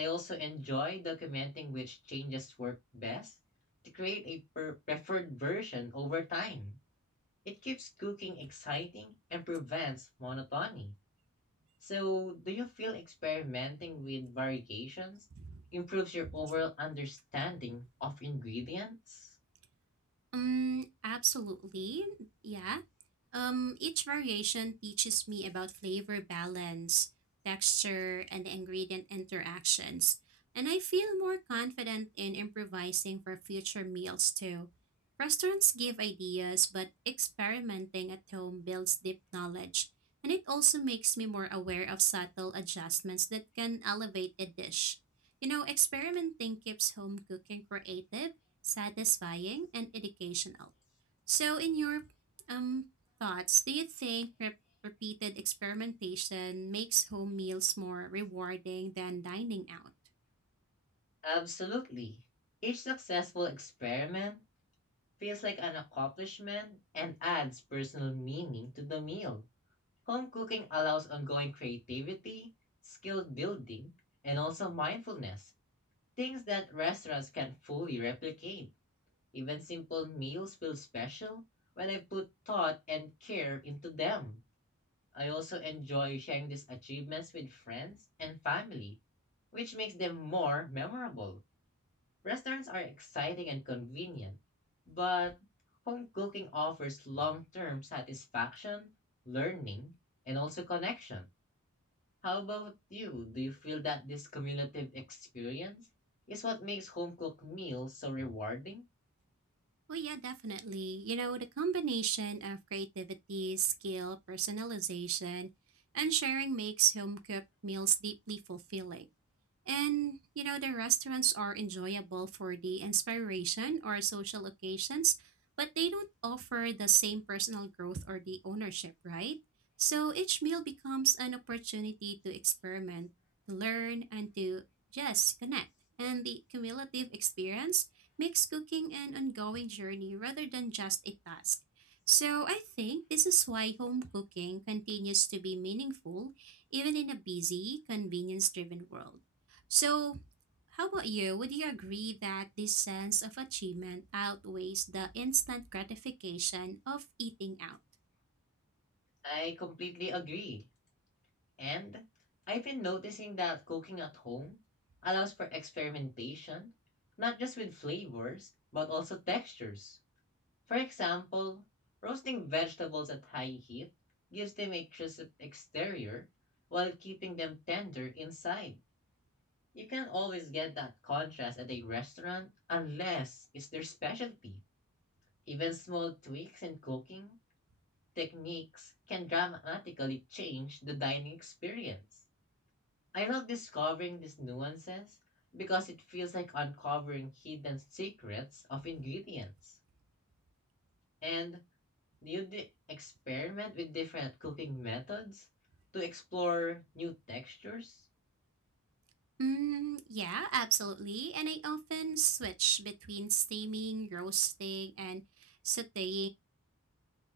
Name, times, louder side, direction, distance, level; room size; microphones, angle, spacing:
voice 1, 0.0-3.3 3.9-6.8 7.5-10.9 11.8-15.2 15.7-19.3 61.2-62.2 62.6-64.4 65.2-69.4 70.1-72.5 72.9-73.9 74.2-75.4 76.2-78.7 79.3-81.4 81.8-84.4 85.1-88.9 89.5-91.4 92.2-94.3 94.9-95.4 95.9-98.9 99.3-99.9 100.3-101.2 102.2-105.8 106.3-108.8 159.2-160.6 161.6-162.0 162.5-164.6 165.0-166.7 167.2-170.0 170.7-171.6 172.0-173.9 174.3-176.2 176.7-178.8 179.7-184.6 185.5-187.4 188.2-192.0 193.1-195.1 195.5-199.5 201.2-201.6 202.2-205.4 205.9-207.9, left 2 dB, 35° left, 1.9 m, -38 dB
voice 2, 20.3-22.2 22.4-22.8 23.3-27.1 27.4-30.1 30.5-34.7 35.2-36.9 37.2-39.8 40.2-45.0 45.4-48.3 48.6-50.7 51.3-52.0 52.5-52.8 53.2-54.5 55.0-59.8 109.9-115.5 115.9-119.1 119.7-125.1 125.6-129.4 129.8-133.1 133.5-134.6 134.9-135.7 136.0-137.8 138.2-141.5 142.1-149.1 149.5-150.2 150.7-157.8 209.4-216.3, right 7 dB, 65° right, 0.6 m, -34 dB
3.6 x 2.4 x 4.1 m
head